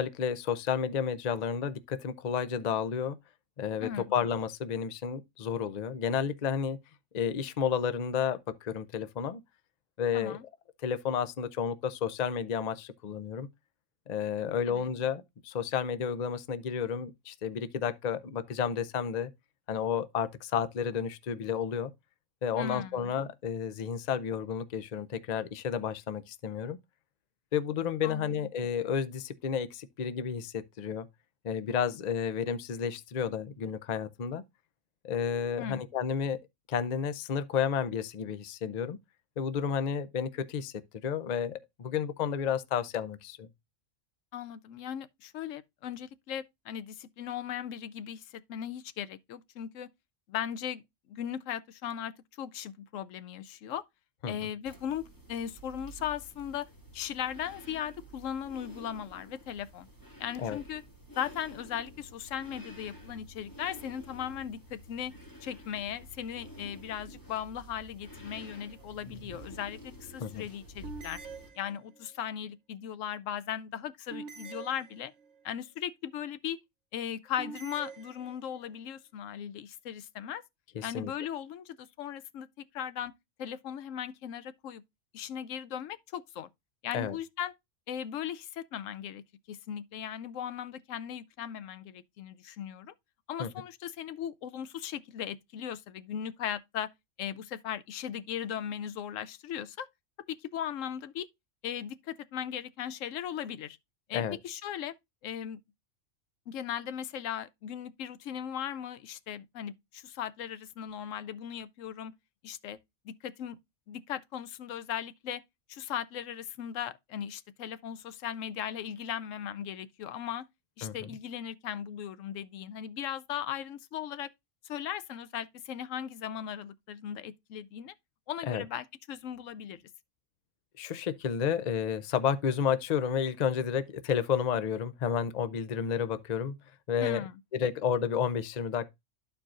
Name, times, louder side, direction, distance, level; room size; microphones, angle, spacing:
voice 1, 0.0-3.2 3.6-6.8 7.1-9.4 10.0-10.4 10.8-13.5 14.1-19.3 19.7-21.9 22.4-26.8 27.5-31.1 31.4-34.4 35.0-36.4 36.7-39.0 39.4-40.7 41.0-43.5 54.2-54.5 60.4-60.6 70.2-70.4 80.8-81.1 86.9-87.2 93.4-93.5 104.1-104.4 120.8-120.9 128.5-128.6 130.8-136.6 136.9-137.2 137.5-138.9, left 7 dB, 45° left, 0.6 m, -31 dB
voice 2, 3.8-4.1 10.1-10.4 14.7-14.9 22.6-23.1 28.0-28.3 35.6-35.8 44.3-49.9 50.3-50.8 51.1-52.1 52.4-53.8 54.3-56.7 56.9-59.9 60.2-60.8 61.2-65.1 65.4-71.2 71.6-75.1 75.4-76.6 76.9-80.4 80.8-83.1 83.4-84.8 85.1-86.5 86.8-87.5 87.9-89.2 89.5-92.9 93.3-96.9 97.2-99.9 100.2-101.3 101.6-103.8 104.1-104.9 105.2-105.6 106.5-112.1 112.4-112.8 113.0-113.6 113.9-115.4 115.7-120.5 120.8-124.3 124.6-127.9 128.3-129.8 137.0-137.4, left 9 dB, 85° left, 1.0 m, -38 dB
sound 1, 54.6-71.5, equal, 15° left, 2.1 m, -50 dB
sound 2, 68.3-68.9 70.8-72.1 74.1-75.4 77.4-78.7, right 5 dB, 70° right, 1.1 m, -46 dB
13.0 x 4.6 x 2.4 m
omnidirectional pair, 1.3 m